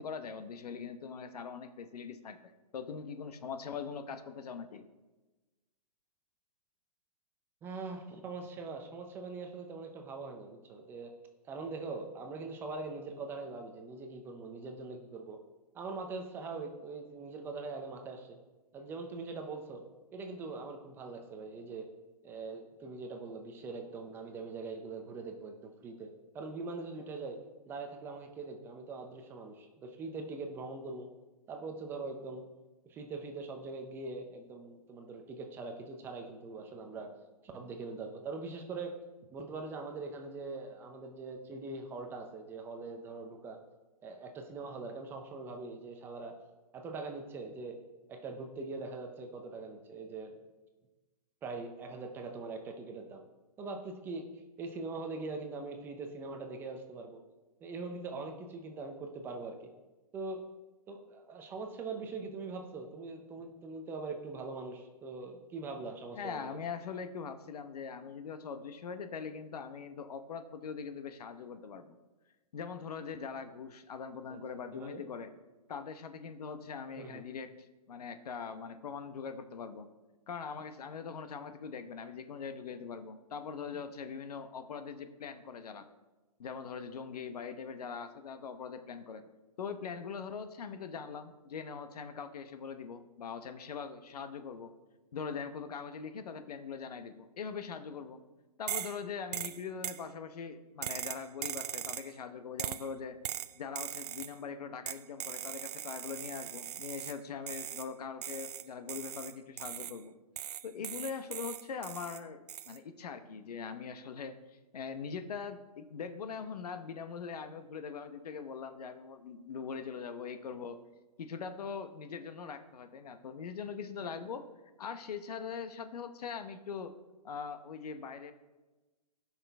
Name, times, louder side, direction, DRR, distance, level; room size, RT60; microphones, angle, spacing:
voice 1, 0.0-4.8 66.1-71.9 72.5-75.3 75.7-77.5 77.9-79.9 80.3-85.9 86.4-89.2 89.6-94.7 95.1-98.2 98.6-103.2 103.6-110.1 110.6-114.4 114.7-120.8 121.2-124.5 124.8-127.0 127.2-128.3, left 6 dB, 70° left, 9 dB, 0.9 m, -42 dB
voice 2, 7.6-11.1 11.4-15.4 15.7-18.4 18.7-19.8 20.1-21.9 22.2-26.1 26.3-27.4 27.7-31.1 31.5-32.4 32.9-37.1 37.4-38.9 39.3-43.6 44.0-46.3 46.7-47.8 48.1-50.4 51.4-53.2 53.6-54.2 54.6-57.2 57.6-59.7 60.1-60.4 60.9-66.6 74.3-74.4 74.7-75.0 77.0-77.2, right 3 dB, 10° right, 4 dB, 0.5 m, -42 dB
sound 1, 98.7-99.0 99.3-100.1 100.8-102.1 102.6-102.9 103.2-104.4 104.9-107.2 107.5-107.9 108.2-110.0 110.4-112.2 112.5-112.8, right 11 dB, 75° right, 0.4 m, -40 dB
16.0 x 5.8 x 3.4 m, 1.2 s
hypercardioid pair, 155°, 20 cm